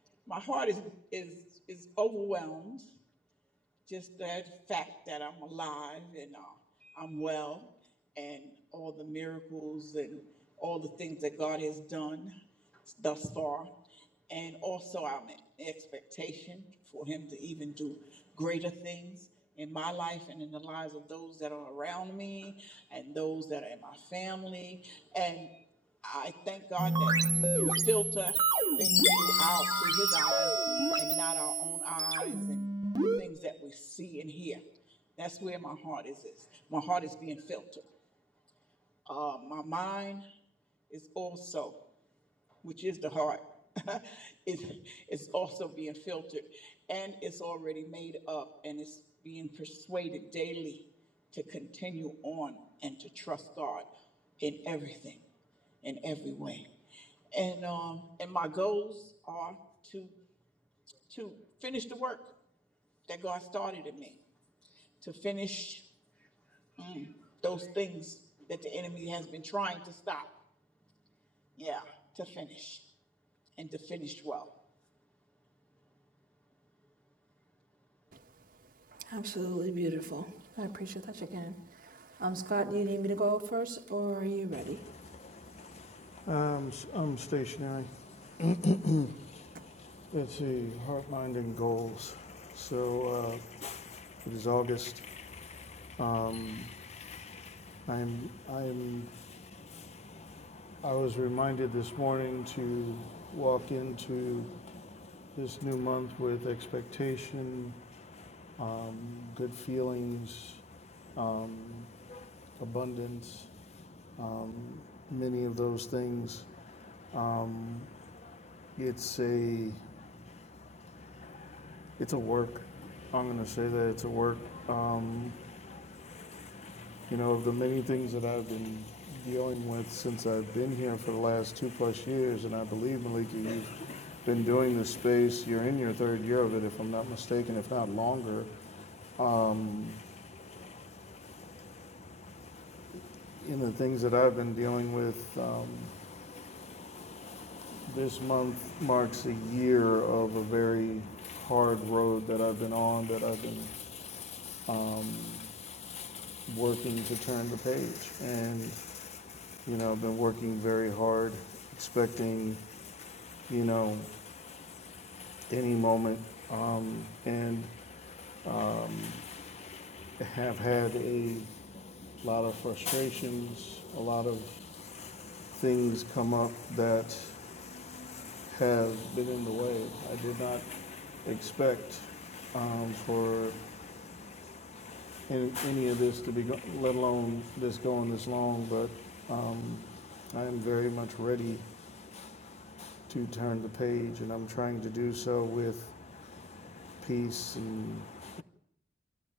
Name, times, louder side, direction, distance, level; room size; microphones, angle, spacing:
voice 1, 0.3-1.4 1.7-2.9 3.9-7.7 8.1-10.2 10.6-12.4 12.7-16.6 16.9-19.3 19.6-25.6 26.0-28.4 28.8-30.5 30.9-32.7 33.2-34.6 34.9-37.8 39.0-40.4 40.9-41.7 42.6-43.4 43.7-50.8 51.3-54.0 54.4-55.2 55.8-59.6 59.8-60.1 61.1-61.3 61.6-62.2 63.1-64.2 64.6-65.8 66.8-67.1 67.4-68.2 68.5-70.2 71.6-72.8 73.6-74.5, right 2 dB, 5° left, 1.7 m, -39 dB
sound 1, 26.8-33.2, right 3 dB, 20° right, 1.1 m, -30 dB
Chime, 28.8-31.1, left 10 dB, 70° left, 1.2 m, -31 dB
voice 2, 78.9-84.9 88.3-88.4 89.5-89.6, right 2 dB, 50° right, 1.6 m, -35 dB
voice 3, 84.5-198.4, left 2 dB, 40° left, 1.0 m, -34 dB
26.0 x 15.5 x 9.0 m
head